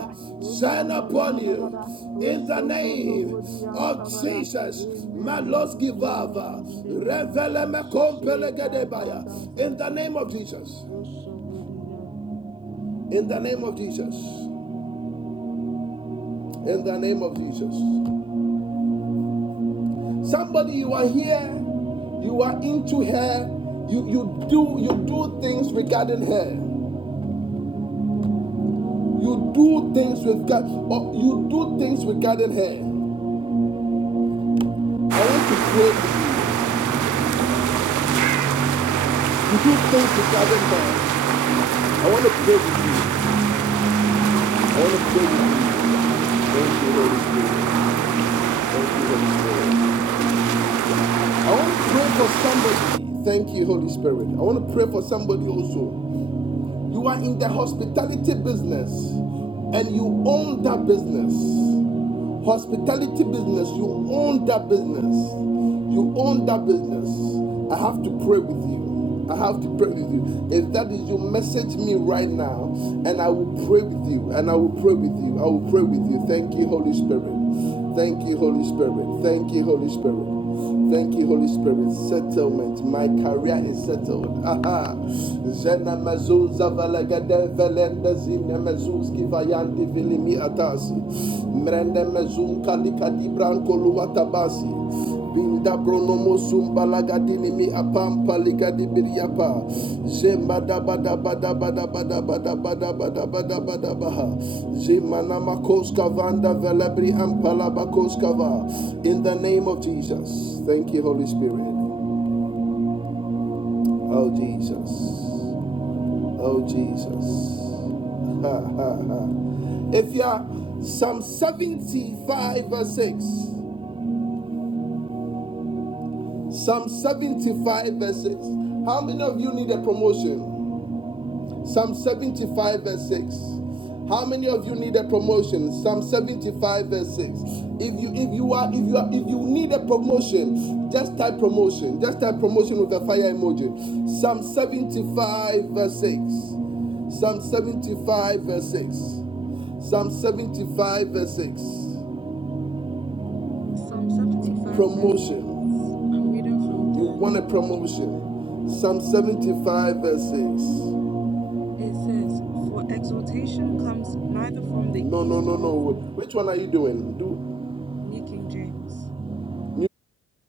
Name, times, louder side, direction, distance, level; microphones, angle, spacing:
voice 1, 0.0-4.5 4.8-10.4 10.9-12.1, right 10 dB, 60° right, 1.9 m, -35 dB
voice 2, 0.6-1.3 2.2-2.9 3.8-3.9 4.2-4.6 5.3-6.2 7.1-7.6 7.9-8.8 9.6-10.1 13.1-13.6 16.7-17.2 17.8-19.0 19.6-19.7 20.3-21.4 22.3-23.4 23.9-24.2 24.5-26.4 28.0-28.4 28.6-28.8 29.2-30.6 30.9-32.7 32.9-35.4 35.7-35.9 39.6-40.1 40.3-40.5 40.7-40.9 41.5-41.6 42.0-42.2 42.5-42.6 42.8-42.9 43.3-43.5 43.8-44.4 44.7-45.6 45.8-47.5 47.7-47.9 48.2-48.3 48.7-50.0 50.2-50.5 51.0-51.1 51.4-52.7 53.3-54.9 57.0-57.6 58.0-58.1 58.7-58.8 59.7-62.1 62.5-62.6 62.9-63.0 63.5-63.7 64.1-66.8 67.2-67.5 67.8-67.9 68.2-68.4 69.4-69.5 69.8-69.9 70.5-70.8 71.8-72.5 73.0-73.8 74.1-75.1 75.4-76.4 76.7-77.7 78.0-78.9 79.2-79.8 80.0-80.2 80.7-83.7 84.4-84.9 85.6-88.7 89.3-89.7 90.0-90.8 91.2-93.1 93.4-94.5 95.4-99.5 100.1-104.3 104.9-105.4 105.7-108.6 109.0-109.7 110.7-111.5 111.7-111.9 112.1-112.9 113.7-114.4 116.4-116.8 118.4-118.9 119.9-120.4 121.0-121.1 121.4-121.5 122.3-123.1 126.6-126.8 127.0-127.1 127.7-128.1 128.9-129.3 130.0-130.3 131.8-132.1 132.6-132.8 134.1-134.6 135.3-136.2 136.6-136.8 137.8-137.9 138.2-139.0 139.3-140.6 140.9-141.7 142.0-143.5 144.0-144.7 145.2-146.4 147.2-147.6 148.1-148.6 149.9-150.0 150.8-151.2 154.1-154.4 154.8-155.1 155.6-155.8 156.0-157.7 158.8-160.8 162.1-162.2 165.1-165.8 166.4-166.9 169.8-169.9, right 3 dB, 15° right, 0.8 m, -21 dB
sound 1, 35.1-53.0, right 15 dB, 80° right, 1.0 m, -23 dB
sound 2, 80.8-87.4, left 8 dB, 55° left, 4.7 m, -49 dB
voice 3, 153.7-155.4 155.8-158.6 161.8-166.0 168.0-169.1, right 5 dB, 35° right, 7.9 m, -37 dB
cardioid pair, 90°, 30 cm